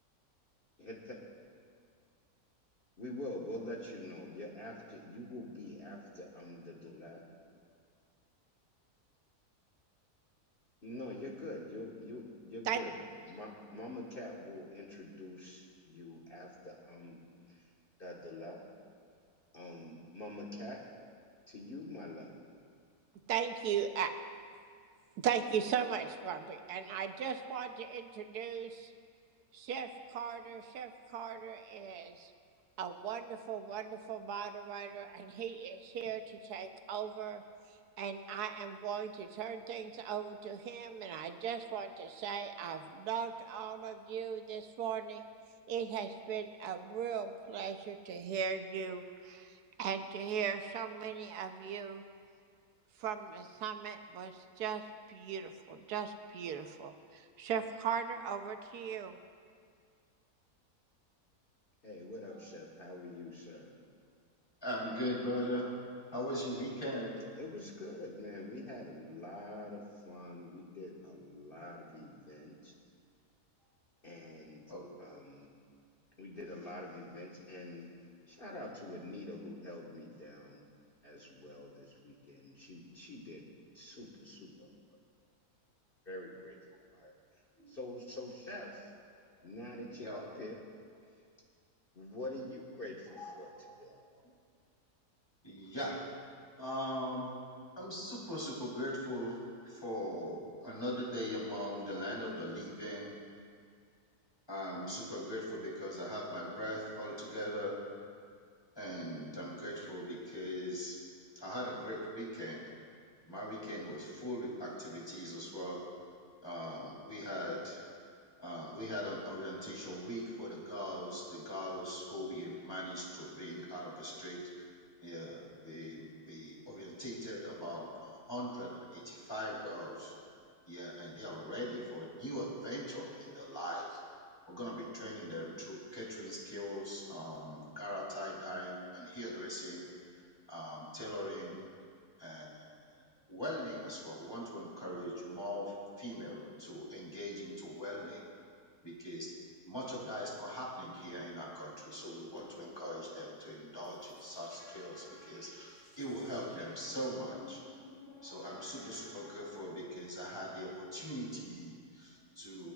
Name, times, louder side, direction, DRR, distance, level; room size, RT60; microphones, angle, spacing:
voice 1, 0.8-1.2 3.0-7.2 10.8-13.0 13.2-17.2 17.5-17.6 18.0-18.6 19.5-20.9 21.5-22.3 61.8-63.7 67.3-72.8 74.0-74.7 75.0-75.5 76.2-77.9 78.3-80.6 81.0-83.4 83.7-84.7 86.0-86.6 86.9-87.1 87.7-88.9 89.4-90.6 91.9-93.9, left 1 dB, 40° left, -3 dB, 1.4 m, -46 dB
voice 2, 23.3-24.1 25.2-28.9 29.5-32.3 32.8-37.4 38.0-45.2 45.7-52.0 53.0-59.2, right 7 dB, 85° right, 7 dB, 1.2 m, -38 dB
voice 3, 64.6-65.7 66.1-67.2 74.7-74.8 87.6-87.7 89.9-90.2 93.2-93.3 93.6-93.7 94.2-94.3 95.4-96.1 96.6-97.3 97.8-99.4 99.6-103.1 104.5-107.8 108.8-111.0 111.3-112.6 113.3-115.9 116.4-117.8 118.4-124.6 125.0-130.1 130.7-134.0 134.5-139.9 140.5-141.6 142.2-143.0 143.3-148.2 148.8-149.4 149.6-157.6 158.2-162.7, equal, 15° left, -5 dB, 3.0 m, -41 dB
sound 1, 153.7-160.0, left 3 dB, 65° left, 4.2 m, -56 dB
28.5 x 9.7 x 2.3 m, 2.1 s
omnidirectional pair, 1.6 m